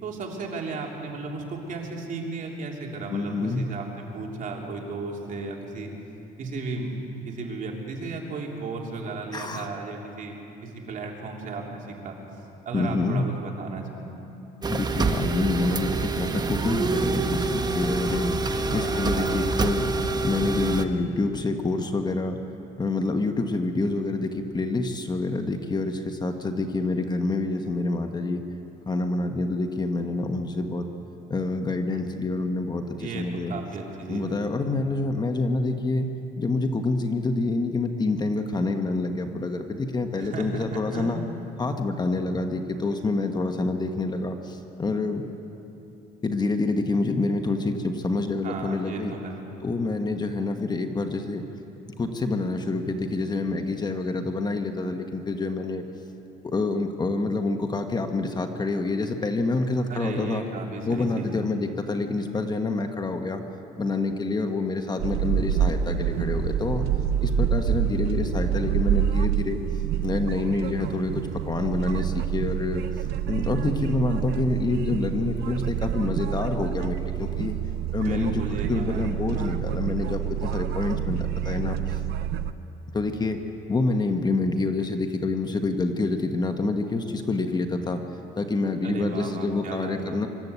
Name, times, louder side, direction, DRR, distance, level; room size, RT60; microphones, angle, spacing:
voice 1, 0.0-5.9 6.4-6.9 7.2-10.3 10.6-12.2 12.6-14.1 18.5-19.7 33.0-34.4 40.2-41.3 48.4-49.4 59.9-61.4 78.0-79.0 88.8-90.2, right 3 dB, 50° right, 0 dB, 3.3 m, -35 dB
voice 2, 3.1-3.7 9.3-9.7 12.7-13.3 14.7-19.8 20.2-22.4 22.8-28.4 28.9-30.9 31.3-33.6 34.1-36.1 36.4-41.2 41.6-45.2 46.2-49.1 49.6-51.4 52.0-55.8 56.4-60.4 60.9-63.4 63.8-66.9 67.2-69.6 70.0-71.2 71.5-72.8 73.3-77.5 77.9-78.4 78.7-82.0 82.9-83.4 83.7-88.0 88.4-90.3, left 3 dB, 25° left, 5 dB, 1.3 m, -27 dB
sound 1, 14.6-20.8, right 3 dB, 25° right, 1.0 m, -26 dB
sound 2, 65.0-82.5, right 10 dB, 80° right, 0.7 m, -27 dB
25.0 x 13.0 x 8.2 m, 2.9 s
cardioid pair, 110°, 17 cm